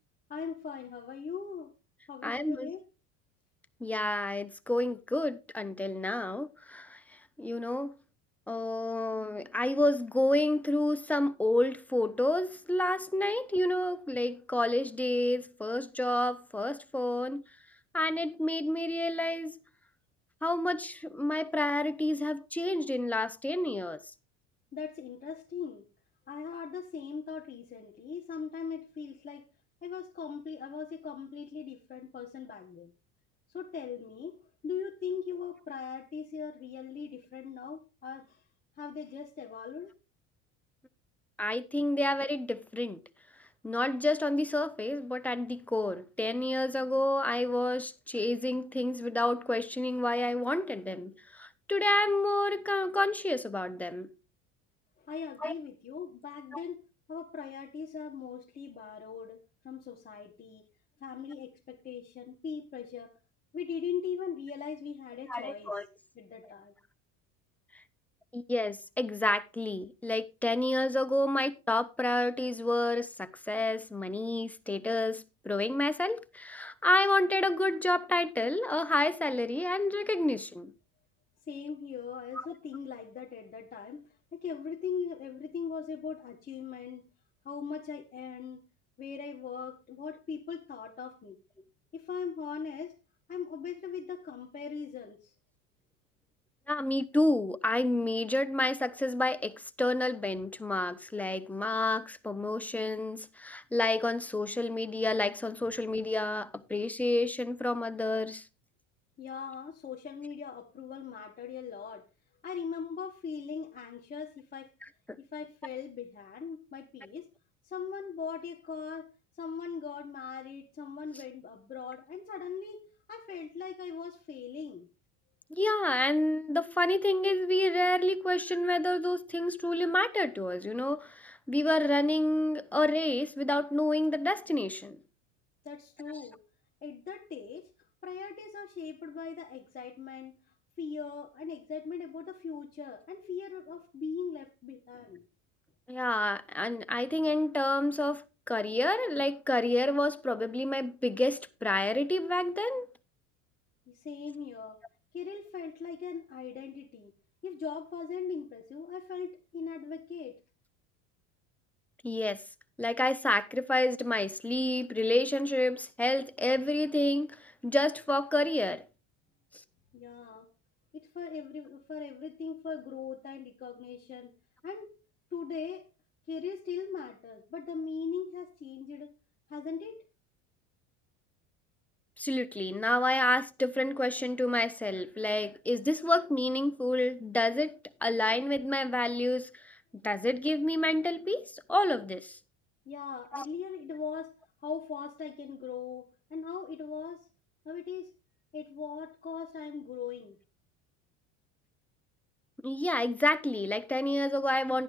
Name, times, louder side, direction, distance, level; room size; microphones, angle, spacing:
voice 1, 0.3-1.7 2.1-2.8 24.7-25.9 26.3-29.5 29.8-32.9 33.5-38.4 38.8-39.9 55.0-56.8 57.1-59.4 59.6-60.6 61.0-63.1 63.5-65.7 66.1-66.7 81.5-87.0 87.4-88.6 89.0-91.4 91.9-92.9 93.3-95.3 109.2-112.1 112.4-114.7 115.2-117.3 117.6-119.1 119.4-124.9 135.6-136.4 136.8-137.7 138.0-140.4 140.8-145.2 153.9-154.8 155.1-157.1 157.4-160.4 169.9-170.5 170.9-174.3 174.6-174.9 175.3-175.9 176.3-179.1 179.5-180.0 192.9-194.4 194.6-197.3 197.6-198.1 198.5-200.4, left 6 dB, 25° left, 1.4 m, -40 dB
voice 2, 2.2-2.7 3.8-7.0 7.4-8.0 8.5-17.4 17.9-19.6 20.4-24.0 41.4-43.0 43.6-54.1 55.4-55.5 56.5-56.6 65.3-65.9 68.3-80.7 82.3-82.5 96.7-108.4 125.5-135.0 145.9-152.9 162.0-162.4 162.8-168.8 182.2-187.7 188.0-189.7 190.0-192.4 193.3-193.4 202.6-204.8, left 1 dB, 5° left, 0.7 m, -29 dB
11.5 x 10.5 x 3.1 m
supercardioid pair, 105°, 37 cm